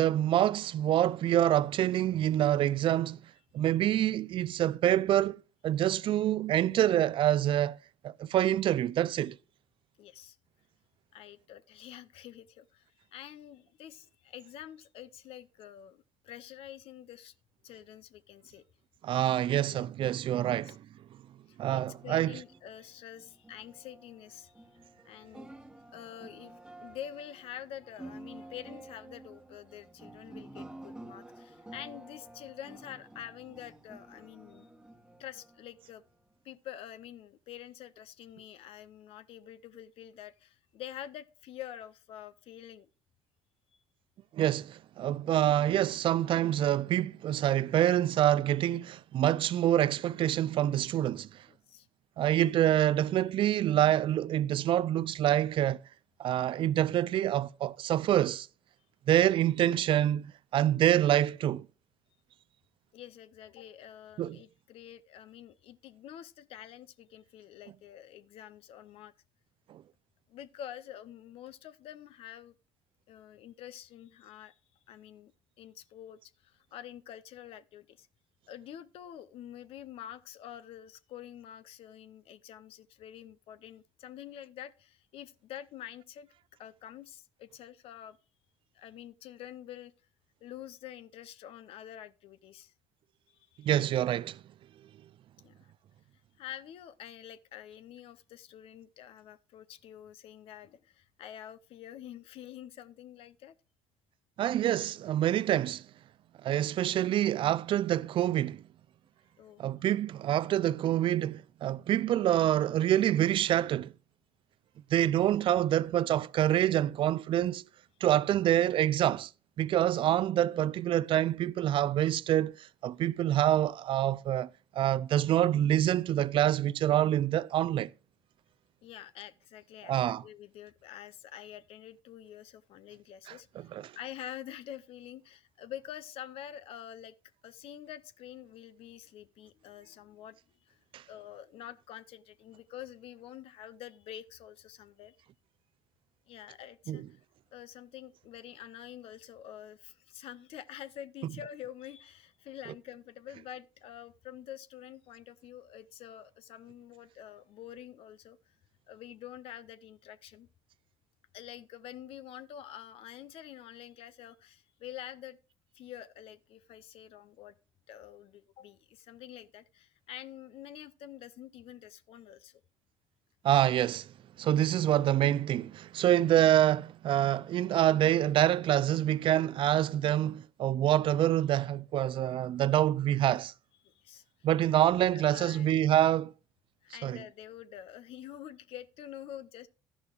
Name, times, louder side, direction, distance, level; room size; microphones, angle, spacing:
voice 1, 0.0-3.2 3.5-7.8 8.0-9.4 19.0-20.7 21.6-22.4 44.3-51.3 52.2-55.8 56.2-58.5 59.1-61.7 64.2-64.4 69.7-69.8 93.6-94.4 104.4-105.8 106.4-108.6 109.6-113.9 114.9-117.6 118.0-119.3 119.6-124.5 124.7-127.9 129.9-130.2 133.3-133.9 140.9-141.0 146.9-147.1 173.4-174.1 174.4-183.5 184.4-186.3 187.0-187.2, right 12 dB, 55° right, 0.5 m, -26 dB
voice 2, 10.0-10.4 11.1-17.3 17.6-18.6 19.4-19.9 20.4-20.8 21.5-24.7 25.0-25.6 25.9-34.7 35.2-36.0 36.4-42.9 51.5-51.9 62.9-69.1 70.3-72.5 73.1-74.6 74.9-75.3 75.6-78.1 78.5-86.3 86.6-88.2 88.7-89.9 90.4-92.7 93.5-93.7 95.4-95.7 96.4-103.5 106.9-107.0 109.4-109.6 128.8-137.2 137.4-140.4 140.7-140.8 141.1-145.2 146.3-147.2 147.5-158.4 158.9-160.5 161.3-165.4 165.7-167.6 167.9-172.6 183.8-184.2 184.7-185.9 186.8-189.7, left 11 dB, 65° left, 0.7 m, -47 dB
sound 1, 21.7-36.4, right 2 dB, 5° right, 1.3 m, -51 dB
12.5 x 11.0 x 2.4 m
hypercardioid pair, 65°, 11 cm